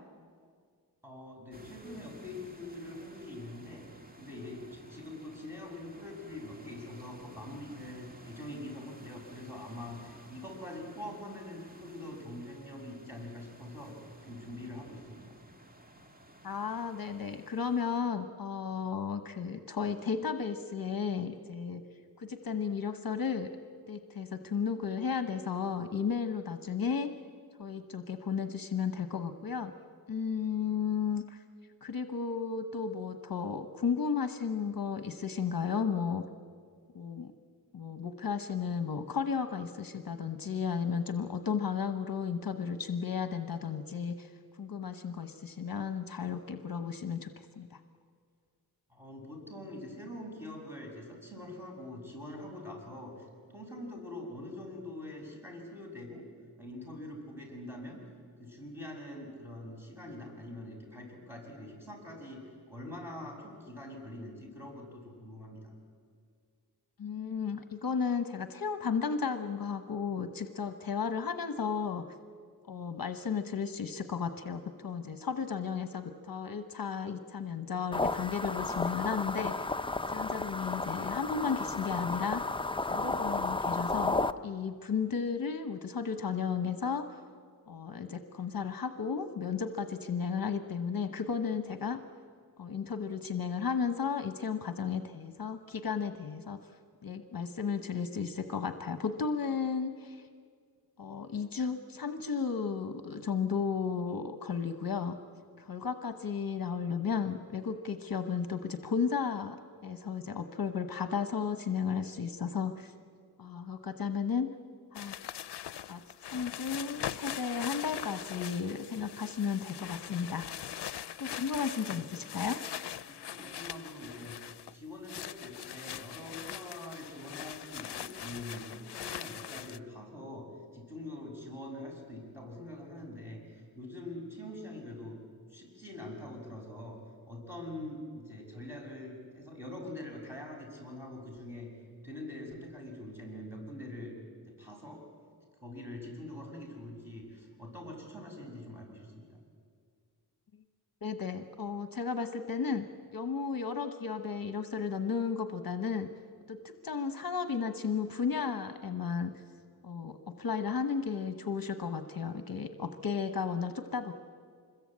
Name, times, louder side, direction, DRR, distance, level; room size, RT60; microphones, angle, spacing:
voice 1, 1.0-3.8 4.2-15.3 48.9-56.2 56.6-58.0 58.4-65.7 121.9-122.0 123.1-124.4 124.7-135.2 135.5-137.0 137.3-141.7 142.0-144.2 144.4-145.1 145.6-149.4, left 1 dB, 5° right, 0 dB, 6.4 m, -44 dB
sound 1, 1.5-18.0, right 1 dB, 20° right, 2.0 m, -55 dB
voice 2, 16.4-21.8 22.2-23.5 23.9-27.1 27.6-29.7 30.1-31.4 31.8-36.2 36.9-37.3 37.7-44.3 44.6-47.8 67.0-72.1 72.7-79.7 80.1-82.4 82.9-84.2 84.4-87.2 87.7-92.0 92.6-96.6 97.0-100.3 101.0-105.1 105.6-109.6 109.8-112.9 113.4-114.5 114.9-115.1 115.9-120.5 121.2-122.6 151.0-152.8 153.1-156.1 156.5-156.6 156.8-159.4 159.8-164.1, left 6 dB, 60° left, 9 dB, 1.1 m, -34 dB
sound 2, 77.9-84.3, left 2 dB, 15° left, 0.6 m, -33 dB
sound 3, 115.0-124.8 125.0-129.8, left 11 dB, 85° left, 0.6 m, -42 dB
26.0 x 22.0 x 8.7 m, 2.1 s
wide cardioid pair, 85°, 40 cm